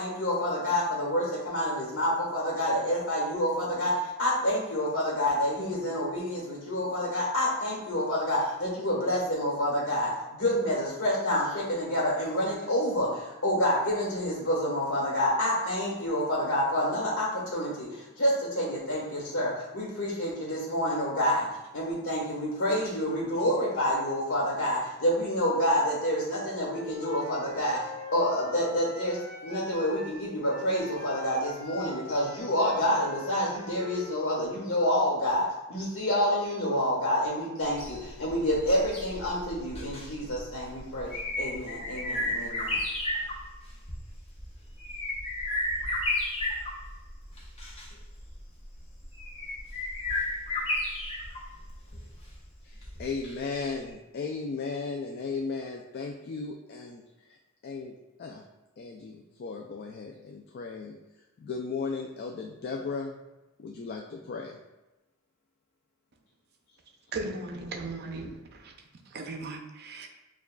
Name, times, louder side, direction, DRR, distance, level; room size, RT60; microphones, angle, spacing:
voice 1, 0.0-21.5 21.7-27.8 28.1-41.1 41.4-42.8, equal, 85° left, -6 dB, 1.2 m, -28 dB
Wind instrument woodwind instrument, 26.7-34.2, left 1 dB, 5° left, 1.4 m, -44 dB
sound 1, 37.6-53.6 53.9-54.0, left 1 dB, 30° left, 0.9 m, -34 dB
voice 2, 52.6-57.0 57.6-57.9 58.2-58.4 58.8-61.0 61.4-63.2 63.6-64.6, left 4 dB, 50° left, 1 dB, 0.3 m, -36 dB
voice 3, 67.1-68.8 69.1-70.1, right 3 dB, 55° right, 3 dB, 0.5 m, -37 dB
7.0 x 2.4 x 2.3 m, 1.0 s
head